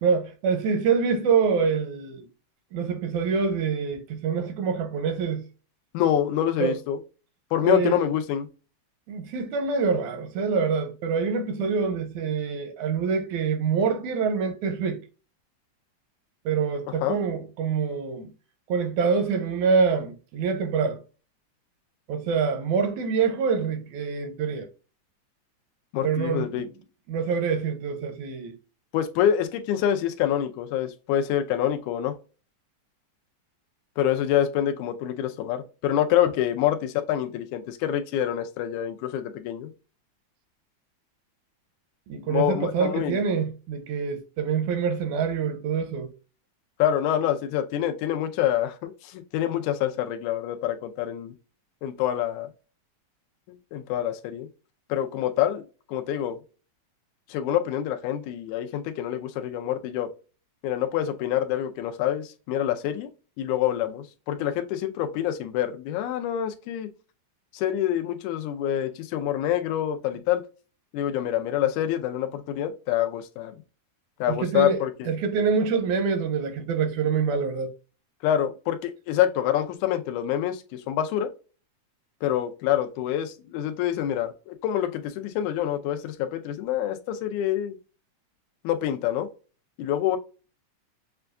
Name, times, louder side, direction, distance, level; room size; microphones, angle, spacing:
voice 1, 0.0-2.3 2.7-5.4 6.6-6.8 7.6-8.0 9.1-15.0 16.5-18.3 18.7-21.0 22.1-24.7 26.0-26.7 27.1-28.6 42.1-46.1 74.3-74.8 75.1-77.7, right 5 dB, 80° right, 2.1 m, -25 dB
voice 2, 5.9-7.0 7.5-8.5 17.0-17.2 25.9-26.7 28.9-32.2 34.0-39.7 42.3-43.2 46.8-51.3 51.8-52.5 53.5-54.5 54.9-55.6 55.9-56.4 57.3-60.1 60.6-63.1 63.4-66.9 67.5-70.4 70.9-73.6 74.2-75.1 78.2-81.3 82.2-87.8 88.6-89.3 89.8-90.2, left 11 dB, 85° left, 2.1 m, -26 dB
6.7 x 2.3 x 2.5 m
omnidirectional pair, 3.4 m